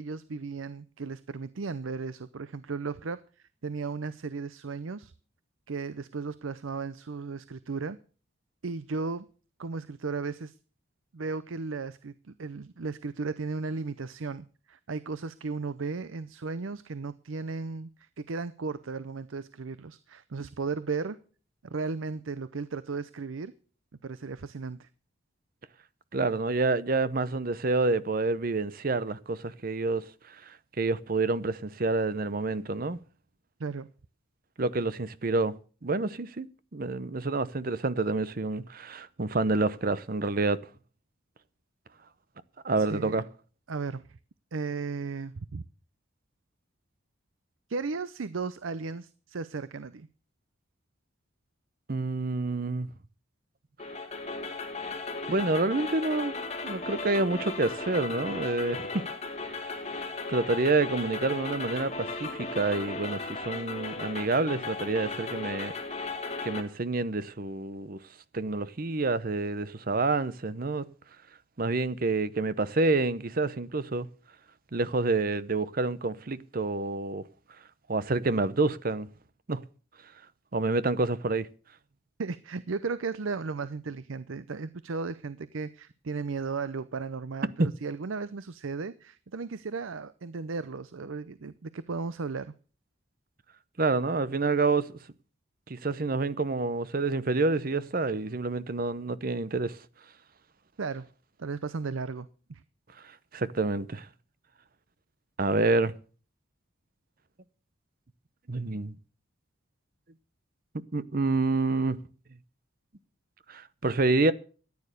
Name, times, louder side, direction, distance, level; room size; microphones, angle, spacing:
voice 1, 0.0-3.2 3.6-5.1 5.7-8.0 8.6-9.3 9.6-10.5 11.1-21.2 21.6-23.5 24.0-24.9 33.6-33.9 42.8-43.2 43.7-44.2 44.5-45.6 47.7-50.1 82.2-92.5 100.8-101.1 101.4-102.6, right 4 dB, 80° right, 0.6 m, -35 dB
voice 2, 26.1-33.0 34.6-35.5 35.8-36.5 36.7-40.6 42.6-43.2 51.9-52.9 55.3-56.3 56.6-59.0 59.6-59.8 60.3-65.7 66.4-68.0 68.3-70.8 71.6-74.1 74.7-77.2 77.9-79.1 79.5-79.6 80.5-81.5 87.6-87.7 93.8-94.9 95.7-99.8 103.3-104.1 105.4-105.9 108.5-108.9 110.9-112.0 113.5-114.3, right 3 dB, 45° right, 0.7 m, -28 dB
sound 1, 53.8-66.6, left 3 dB, 30° left, 1.8 m, -36 dB
14.0 x 9.7 x 6.6 m
head